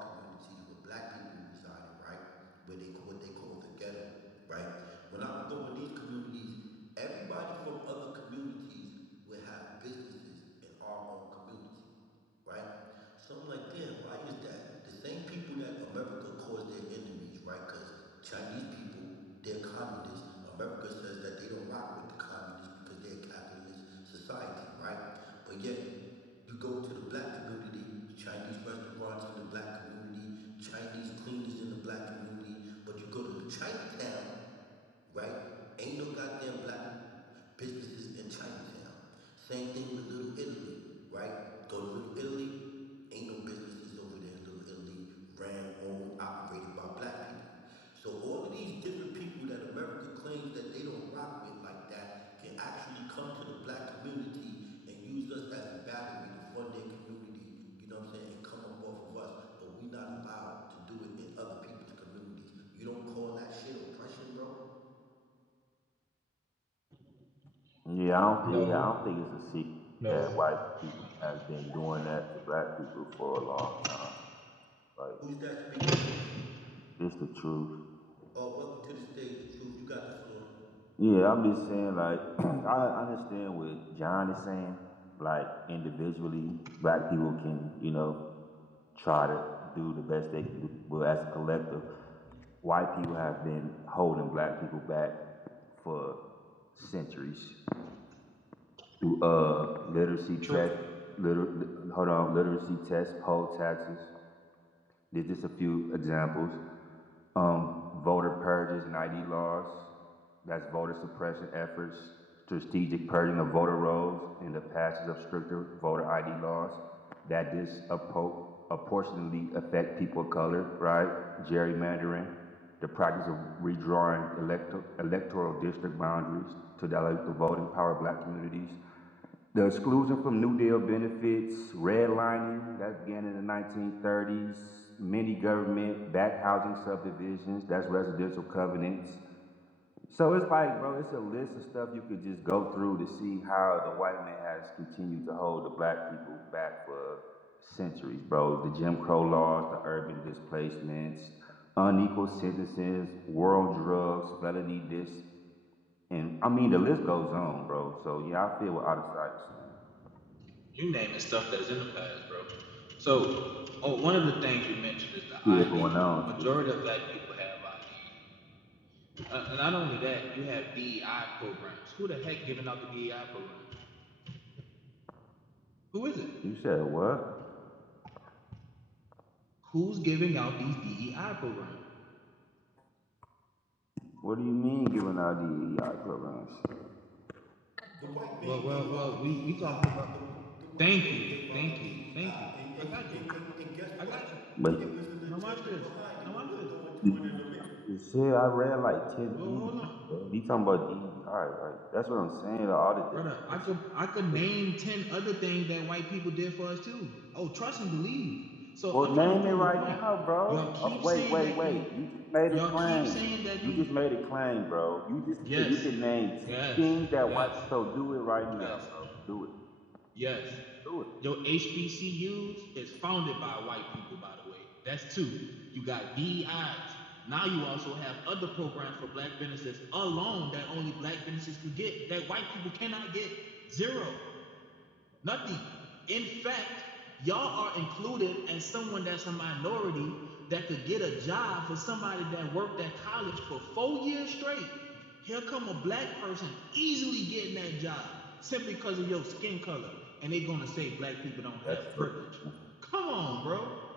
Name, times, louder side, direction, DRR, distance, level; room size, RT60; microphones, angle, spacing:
voice 1, 0.0-2.2 2.6-4.1 4.4-6.6 7.0-8.9 9.3-11.7 12.5-12.7 12.9-19.1 19.4-26.0 26.4-34.3 35.1-35.4 35.8-36.8 37.1-40.8 41.1-41.3 41.7-42.5 43.1-47.4 47.6-57.5 57.8-64.5 75.2-76.1 78.3-80.5 188.0-190.2 190.6-194.2 194.8-197.7, right 1 dB, 60° right, 1 dB, 5.6 m, -44 dB
voice 2, 67.9-69.6 70.1-70.9 71.2-74.1 75.0-75.2 77.0-77.7 81.0-84.8 85.2-88.2 89.0-92.1 92.6-95.1 95.8-96.2 96.8-97.8 99.0-100.7 101.2-104.0 105.1-106.6 107.3-109.6 110.4-112.1 112.5-116.7 117.2-118.3 118.7-121.1 121.4-122.3 122.8-126.5 126.8-129.0 129.5-134.7 135.0-139.1 140.1-147.2 147.6-155.2 156.1-159.7 165.4-166.5 176.4-177.2 184.2-186.6 187.8-187.9 194.6-194.8 197.0-197.1 197.9-199.7 200.1-203.2 208.9-213.2 213.6-219.5 220.9-221.0 251.6-252.1, left 1 dB, 15° left, 6 dB, 0.8 m, -31 dB
voice 3, 68.4-68.9 70.0-70.4 71.0-72.2 73.6-73.9 75.8-76.5 90.4-90.5 92.3-92.4 100.4-100.6 160.4-165.9 166.4-168.2 169.1-173.8 174.3-174.4 175.9-176.3 179.6-181.8 188.4-190.1 190.8-192.3 192.8-193.0 194.0-194.2 195.3-195.8 196.2-196.7 199.3-200.0 203.1-208.4 208.8-210.0 210.5-211.8 212.5-213.9 215.4-215.9 216.5-216.8 217.3-217.5 218.6-219.1 220.2-220.6 221.2-225.4 225.7-226.9 227.2-233.3 233.7-234.2 235.2-235.6 236.1-236.7 237.2-244.7 245.0-248.1 248.4-249.9 250.2-252.2 252.8-253.7, right 1 dB, 20° right, 2 dB, 1.2 m, -35 dB
25.5 x 22.0 x 8.4 m, 2.3 s
head